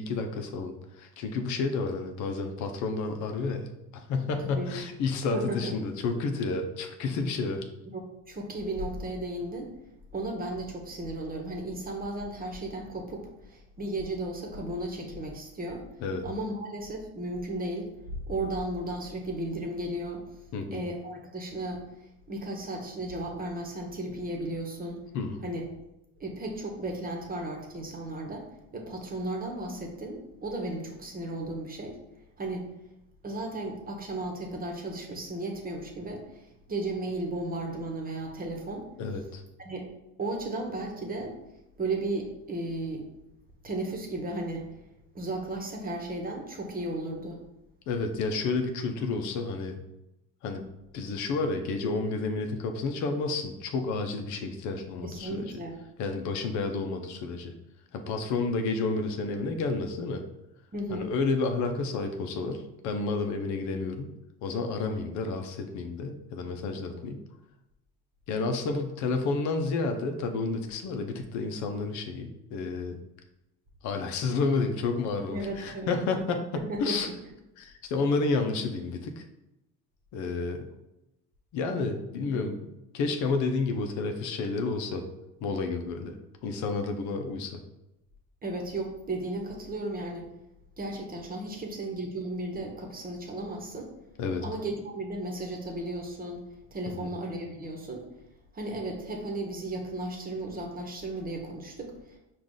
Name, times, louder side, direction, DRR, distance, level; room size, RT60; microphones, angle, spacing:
voice 1, 0.0-7.6 16.0-16.3 20.5-20.8 25.1-25.4 39.0-39.4 47.9-49.8 50.4-50.6 50.9-55.5 56.0-57.5 57.9-60.2 60.9-64.1 64.4-67.2 68.3-73.0 73.8-77.1 77.6-79.2 80.1-80.7 81.5-85.0 85.4-87.6 94.2-94.4 97.0-97.1, left 3 dB, 70° left, 5 dB, 0.6 m, -30 dB
voice 2, 4.4-4.8 5.3-5.8 7.9-8.0 8.3-9.7 10.1-15.8 16.2-17.9 18.3-20.2 20.7-21.8 22.3-25.0 25.4-25.6 26.2-28.4 28.7-32.0 32.4-32.6 33.2-36.4 36.7-38.9 39.6-39.8 40.2-41.3 41.8-43.1 43.6-44.6 45.1-47.4 55.0-55.8 60.7-61.1 75.3-75.9 76.7-77.1 88.4-90.3 90.8-93.9 94.4-96.4 96.7-98.1 98.5-102.2, right 2 dB, 30° right, 2 dB, 1.0 m, -34 dB
4.8 x 2.5 x 3.8 m, 0.92 s
supercardioid pair, 90°, 31 cm